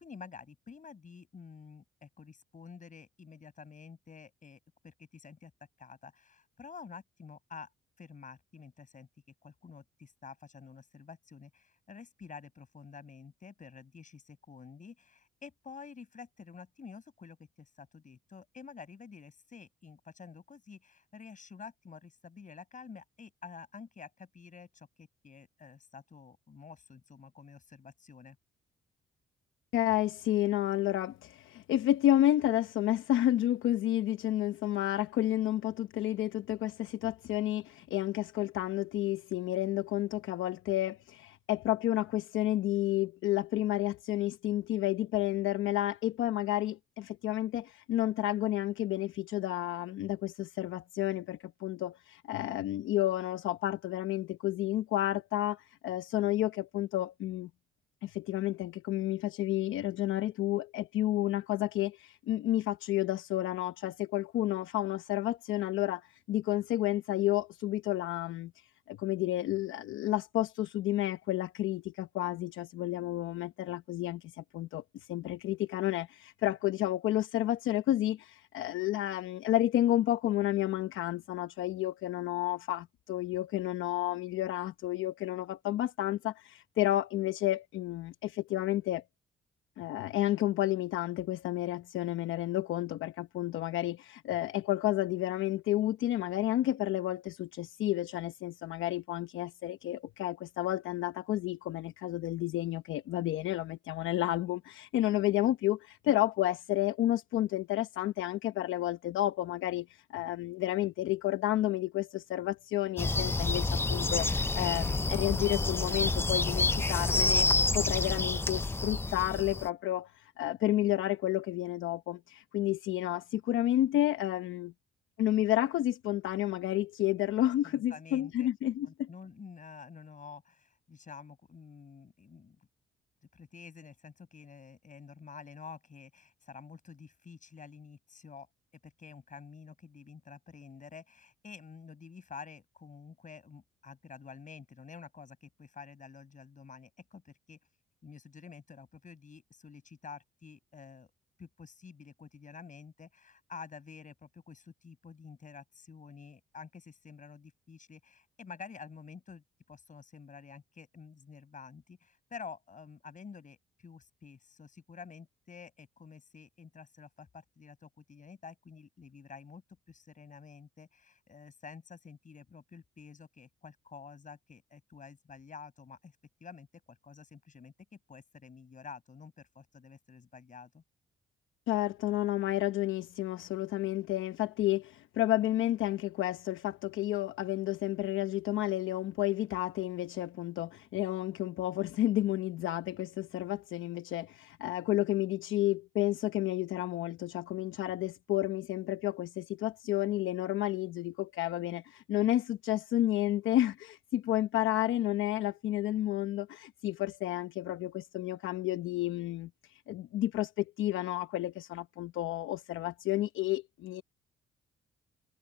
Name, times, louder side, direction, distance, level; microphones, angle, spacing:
voice 1, 0.0-5.5 5.8-7.7 8.0-9.1 9.4-28.4 127.6-128.5 128.8-132.7 133.3-138.5 138.8-147.6 148.0-151.1 151.4-169.6 169.9-180.8, left 5 dB, 40° left, 5.4 m, -50 dB
voice 2, 29.7-57.5 58.0-68.5 68.9-74.8 75.1-89.0 89.8-117.5 117.7-124.7 125.2-129.1 181.7-209.5 209.9-214.0, left 14 dB, 80° left, 0.9 m, -31 dB
sound 1, 113.0-119.7, left 2 dB, 10° left, 0.5 m, -29 dB
cardioid pair, 90°, 20 cm